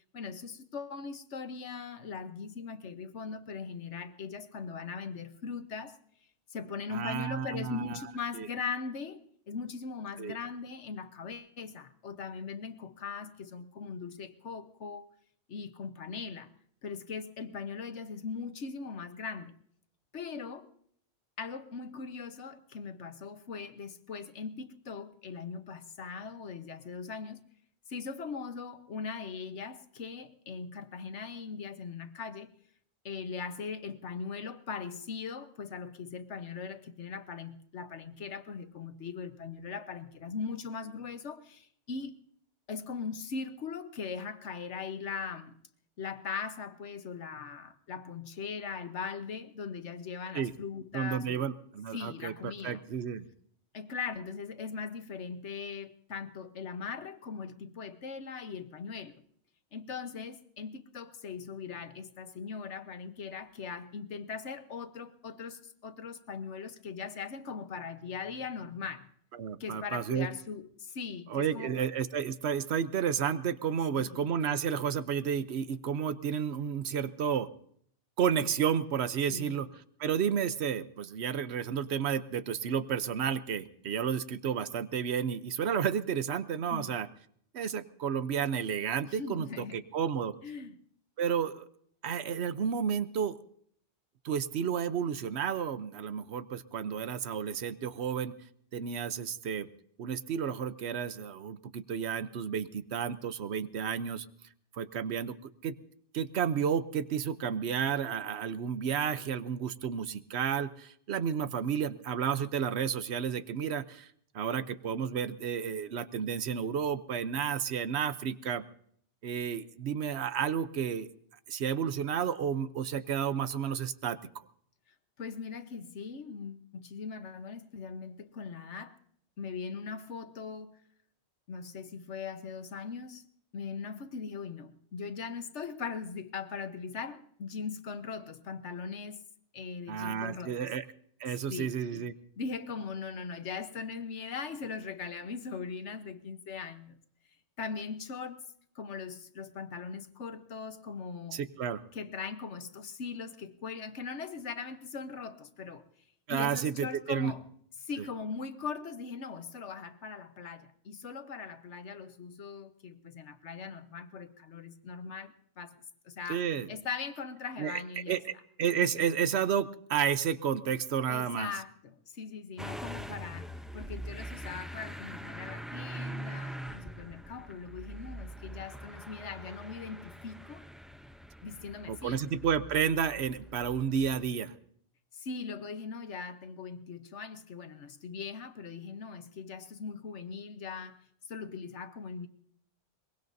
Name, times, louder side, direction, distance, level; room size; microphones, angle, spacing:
voice 1, 0.1-6.0 6.5-15.1 15.5-16.5 16.8-19.5 20.1-20.7 21.4-27.4 27.9-32.5 33.0-42.2 42.7-45.6 46.0-51.5 51.9-52.8 53.7-59.1 59.7-69.0 69.6-71.9 73.9-74.2 79.3-79.7 86.7-86.9 89.0-89.8 90.4-90.8 125.2-129.0 129.4-130.8 131.5-133.3 133.5-139.2 139.5-140.7 141.5-142.1 142.4-147.0 147.6-148.4 148.7-151.4 151.9-155.9 156.3-157.4 157.8-165.8 166.0-166.4 166.7-168.2 171.1-180.7 181.4-182.2 185.1-191.0 191.3-192.3, left 5 dB, 90° left, 1.4 m, -40 dB
voice 2, 6.9-8.0 8.3-8.5 10.2-10.4 50.3-50.5 50.9-53.3 69.3-70.3 71.3-77.5 78.2-79.7 80.0-87.1 87.5-90.3 91.2-91.7 92.0-93.4 94.2-98.3 98.7-99.7 100.0-104.3 104.7-105.4 105.6-105.8 106.1-114.1 114.3-118.6 119.2-121.1 121.5-124.2 139.9-140.8 141.2-142.1 151.3-151.8 156.3-157.3 158.0-158.1 166.3-166.7 167.6-171.5 181.9-184.5, right 7 dB, 70° right, 1.1 m, -31 dB
Motor vehicle (road) / Engine starting, 172.6-184.2, right 1 dB, ahead, 0.4 m, -43 dB
23.0 x 22.0 x 2.7 m
omnidirectional pair, 1.2 m